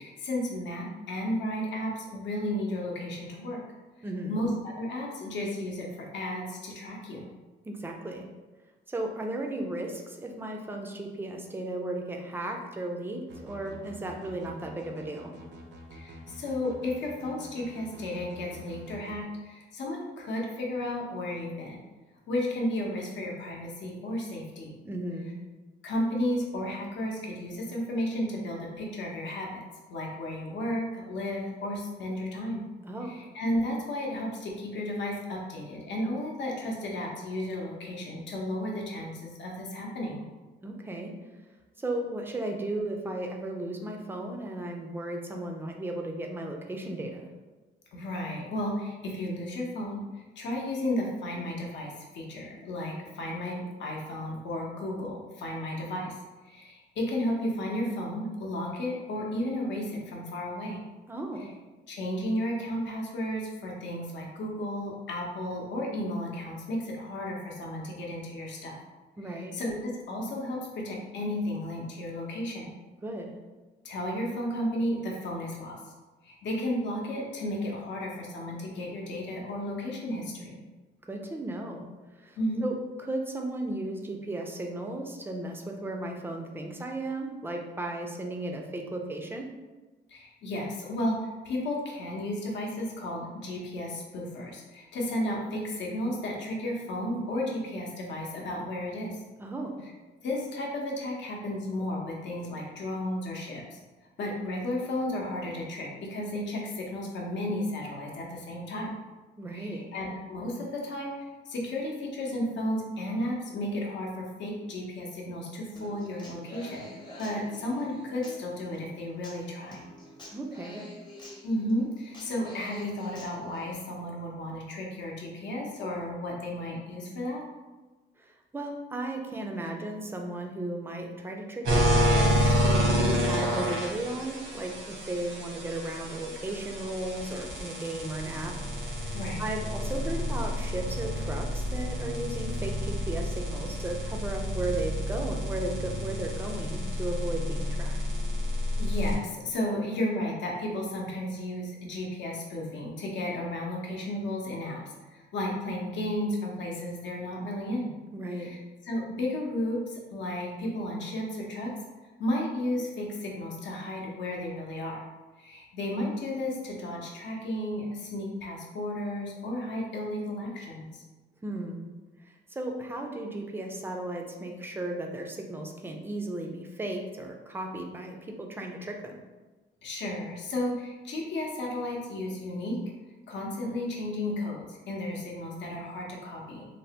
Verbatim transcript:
since map and ride apps really need your location to work. Hmm. Most other apps just use it for ads to track you. Exactly. So, are there any risks if my phone's G P S data were to get hacked or leaked, or is that really not that big of a deal? So, if your phone's G P S data gets leaked or hacked, someone could figure out where you've been, which can be a risk for your privacy or safety. Hmm. Companies or hackers could use this information to build a picture of your habits, like where you work, live, or spend your time. Oh, And that's why it helps to keep your device updated and only let trusted apps use your location to lower the chances of this happening. okay. So, what should I do if I ever lose my phone and I'm worried someone might be able to get my location data? Right. Well, if you lose your phone, try using the Find My Device feature, like Find My iPhone or Google Find My Device. It can help you find your phone, lock it, or even erase it from far away. Oh, Changing your account passwords for things like Google, Apple, or email accounts makes it harder for someone to get into your stuff. right. So, this also helps protect anything linked to your location. Good. Tell your phone company the phone is lost. They can block it to make it harder for someone to get your data or location history. Good to know. So, Mhm. could someone use G P S signals to mess with where my phone thinks I am, like by sending it a fake location? Yes, well, people can use devices called G P S spoofers to send out fake signals that trick your phone or G P S device about where it is. Oh, This type of attack happens more with things like drones or ships, but regular phones are harder to trick because they check signals from many satellites at the same time. right. And most of the time, security features in phones and apps make it hard for fake G P S signals to fool your location, but someone could still do it if they really try. Okay. hmm So, have you thought about why someone would want to trick your G P S or what they might use for that? Well, I can't imagine someone who might try to trick my G P S to use that visibility on, like if they want to get around the location rules or in a game or an app. Right. I've also heard about ships or trucks that are using fake G P S signals to cover up where they've going, where they're go- where they're going to avoid being tracked. Yes, so you're right that people sometimes use G P S spoofing to get around location rules in apps, like playing games from places they're not really in. Right. So, bigger groups, like people on ships or trucks, might use fake signals to hide where they really are. They might do this to dodge tracking, sneak past borders, or hide illegal actions. Hmm. So, how do G P S satellites make sure that their signals can't easily be faked or copied by people trying to trick them? Sure. So G P S satellites use unique, constantly changing codes in their signals that are hard to copy.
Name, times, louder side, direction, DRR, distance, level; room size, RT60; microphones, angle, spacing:
voice 1, 0.0-3.6 4.3-7.3 15.9-21.8 22.3-24.7 25.8-29.6 29.9-32.6 33.0-40.2 47.9-56.1 56.4-60.8 61.9-68.8 69.3-70.6 70.8-72.7 73.8-75.8 76.2-80.6 82.4-82.6 90.1-91.2 91.4-99.2 100.2-103.8 104.2-108.9 109.5-111.1 111.5-116.9 117.2-119.8 121.4-127.4 139.1-139.4 148.8-157.9 158.3-158.6 158.8-161.7 162.2-165.1 165.4-171.0 179.8-182.8 183.3-186.7, left 1 dB, 65° left, -1 dB, 0.8 m, -33 dB
voice 2, 4.0-4.4 7.7-8.3 8.9-15.3 24.8-25.4 32.8-33.2 40.6-41.1 41.8-47.3 61.1-61.5 69.2-69.6 73.0-73.3 81.1-81.9 82.1-89.5 99.4-99.9 109.4-109.9 120.3-120.8 128.2-138.5 138.8-148.0 158.1-158.5 171.4-171.9 172.2-179.2, right 1 dB, 10° right, 2 dB, 0.4 m, -35 dB
sound 1, 13.3-19.2, equal, 60° right, 0.5 m, -47 dB
Human voice / Acoustic guitar, 115.8-123.7, left 1 dB, 20° left, 0.7 m, -47 dB
sound 2, 131.6-149.2, equal, 85° right, 1.1 m, -29 dB
3.2 x 2.1 x 2.8 m, 1.2 s
cardioid pair, 90°, 20 cm